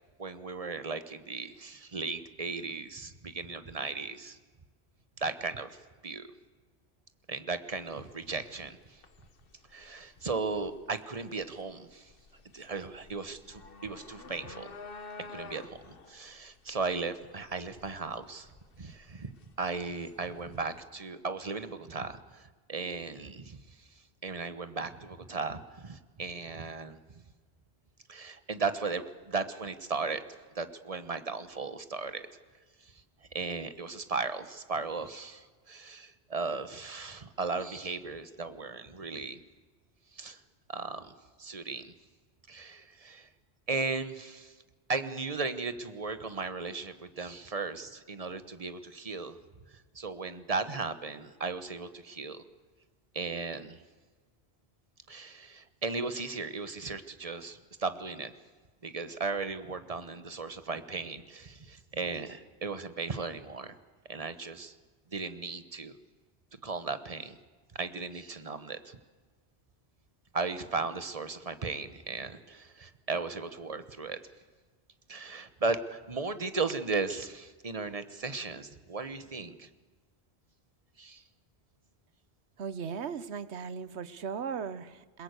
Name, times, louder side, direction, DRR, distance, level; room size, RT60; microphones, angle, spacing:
voice 1, 0.2-4.4 5.2-5.7 6.0-6.3 7.3-9.0 9.7-12.1 12.5-14.7 15.3-23.9 24.2-27.0 28.1-30.2 30.5-32.3 32.8-32.9 33.3-39.4 40.1-40.4 40.7-41.1 41.4-41.9 42.5-43.3 43.7-44.5 44.9-49.4 49.7-52.4 53.1-53.8 55.1-58.3 58.8-63.8 64.1-64.8 65.1-66.0 66.6-67.4 67.8-69.0 70.3-74.2 75.1-79.7 81.0-81.2, right 4 dB, 35° right, 11 dB, 1.2 m, -36 dB
sound 1, 7.7-20.8, left 4 dB, 60° left, 1.4 m, -51 dB
voice 2, 82.6-85.2, right 6 dB, 90° right, 15 dB, 1.2 m, -37 dB
22.0 x 21.5 x 8.2 m, 1.4 s
omnidirectional pair, 1.1 m